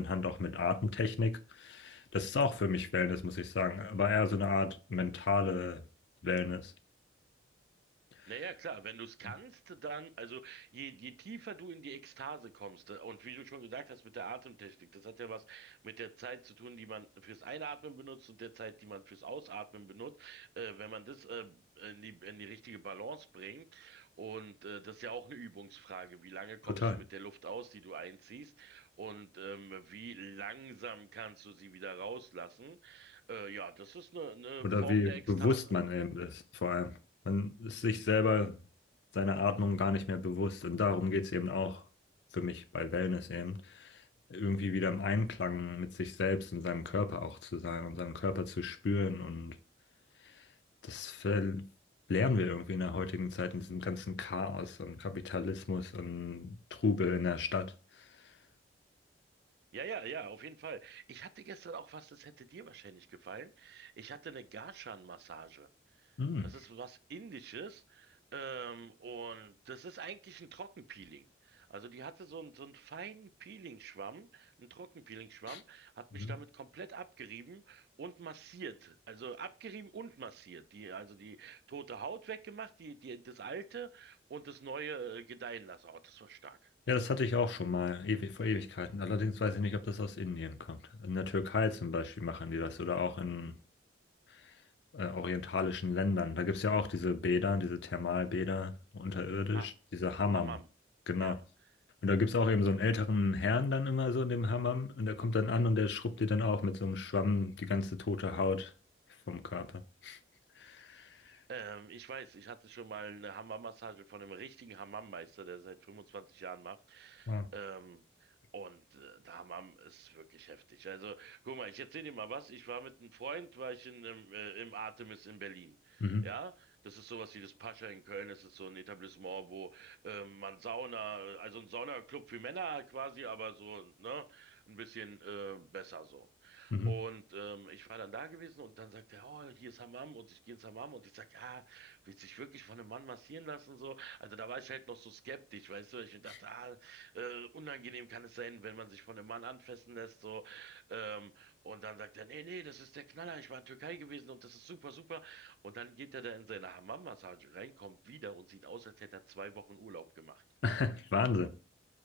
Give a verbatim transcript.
Hand auch mit Atemtechnik. Das ist auch für mich Wellness, muss ich sagen, aber eher so eine Art mentale Wellness. Naja, klar, wenn du es kannst, dann, also je, je tiefer du in die Ekstase kommst, äh, und wie du schon gesagt hast mit der Atemtechnik, das hat ja was mit der Zeit zu tun, die man fürs Einatmen benutzt und der Zeit, die man fürs Ausatmen benutzt, äh, wenn man das äh, in die, in die richtige Balance bringt. Und äh, das ist ja auch eine Übungsfrage, wie lange kommst Total. du mit der Luft aus, die du einziehst, und ähm, wie langsam kannst du sie wieder rauslassen. Äh, ja, das ist eine, eine Oder Form wie der bewusst Ekstase. man eben ist, vor allem. Man ist sich selber seiner Atmung gar nicht mehr bewusst. Und darum geht es eben auch für mich bei Wellness eben. Irgendwie wieder im Einklang mit sich selbst und seinem Körper auch zu sein und seinen Körper zu spüren. Und das verlernen wir irgendwie in der heutigen Zeit, in diesem ganzen Chaos und Kapitalismus und Trubel in der Stadt. Ja, ja, ja, auf jeden Fall. Ich hatte gestern auch was, das hätte dir wahrscheinlich gefallen. Ich hatte eine Garshan-Massage. Hm. Das ist was Indisches, ähm, und das ist eigentlich ein Trockenpeeling. Also die hatte so einen, so einen feinen Peeling-Schwamm, einen Trockenpeeling-Schwamm, hat mich Mhm. damit komplett abgerieben und massiert. Also abgerieben und massiert. Die, also die tote Haut weggemacht, die, die, das alte und das neue äh, gedeihen lassen. Oh, das war stark. Ja, das hatte ich auch schon mal, ewig, vor Ewigkeiten. Allerdings weiß ich nicht, ob das aus Indien kommt. In der Türkei zum Beispiel machen die das oder auch in äh, orientalischen Ländern. Da gibt es ja auch diese Bäder, diese Thermalbäder Ha, unterirdisch, diese Hammam. Hammer. Ja. Genau. Und da gibt es auch eben so einen älteren Herrn dann immer so in dem Hammam und der kommt dann an und der schrubbt dir dann auch mit so einem Schwamm die ganze tote Haut vom Körper. Ähm, ich weiß, ich hatte schon mal eine Hammam-Massage von einem richtigen Hammam-Meister, der seit fünfundzwanzig Jahren macht. Ja. Ähm, und äh, der Hammam ist wirklich heftig. Also, guck mal, ich erzähle dir mal was. Ich war mit einem Freund, war ich in einem, äh, im Artemis in Berlin. Mhm. Ja, das ist sowas wie das Pascha in Köln. Das ist so ein Etablissement, wo ähm, man Sauna, also ein Saunaclub für Männer halt quasi, aber so, ne, ein bisschen äh, besser so. Mhm. Und ähm, ich war dann da gewesen und dann sagt er, oh, hier ist Hammam, und ich gehe ins Hammam und ich sag, ja, willst du dich wirklich von einem Mann massieren lassen? So, also da war ich halt noch so skeptisch, weißt du, ich dachte, ah, äh, unangenehm kann es sein, wenn man sich von einem Mann anfassen lässt, so. Ähm, und dann sagt er, nee, nee, das ist der Knaller, ich war in Türkei gewesen und das ist super, super. Und dann geht er da in seine Hammam-Massage rein, kommt wieder und sieht aus, als hätte er zwei Wochen Urlaub gemacht. Wahnsinn.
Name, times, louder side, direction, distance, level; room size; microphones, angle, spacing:
voice 1, 0.0-5.8 6.2-6.7 26.7-27.0 34.6-36.9 37.3-38.6 39.1-41.8 42.3-43.9 44.3-49.5 50.8-51.7 52.1-57.7 66.2-66.5 75.5-75.6 76.2-76.3 86.9-93.5 94.9-100.6 101.1-101.4 102.0-108.7 109.3-110.2 110.6-111.1 117.3-117.5 126.0-126.3 136.7-137.0 160.6-161.5, left 4 dB, 70° left, 0.5 m, -33 dB
voice 2, 8.3-35.8 37.8-37.9 59.7-65.7 66.4-86.6 99.5-99.7 100.3-100.7 101.2-101.4 111.5-160.4, right 5 dB, 60° right, 0.3 m, -45 dB
4.8 x 2.0 x 4.5 m
head